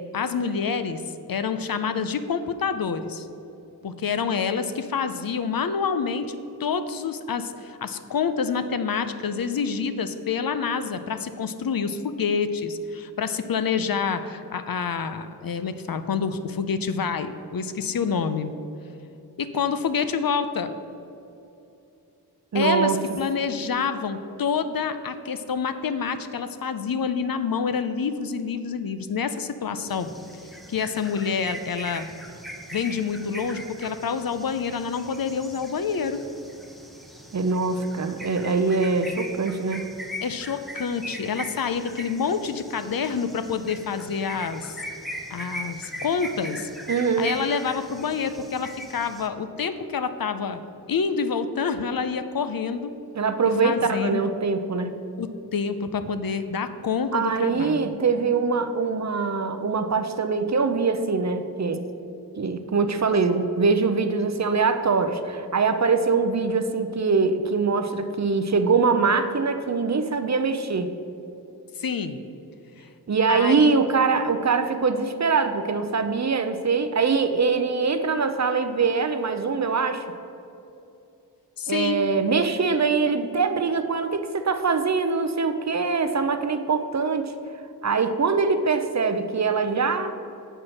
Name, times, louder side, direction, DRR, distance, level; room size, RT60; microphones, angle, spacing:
voice 1, 0.1-1.0 1.3-3.3 3.8-18.5 19.4-20.7 22.5-30.1 30.7-32.1 32.7-36.2 40.2-44.8 45.3-46.7 47.2-50.6 50.9-52.9 53.6-54.2 55.2-57.8 71.8-72.2 72.8-72.9 73.3-73.7 81.6-82.0, left 6 dB, 65° left, 10 dB, 0.5 m, -27 dB
voice 2, 22.5-23.0 37.3-39.9 46.9-47.3 53.1-55.0 57.1-61.9 62.4-70.9 73.1-80.1 81.7-87.3 87.8-90.1, right 4 dB, 45° right, 8 dB, 0.5 m, -23 dB
sound 1, 29.9-49.3, equal, ahead, 0.7 m, -40 dB
7.7 x 4.5 x 6.3 m, 2.8 s
wide cardioid pair, 70°, 39 cm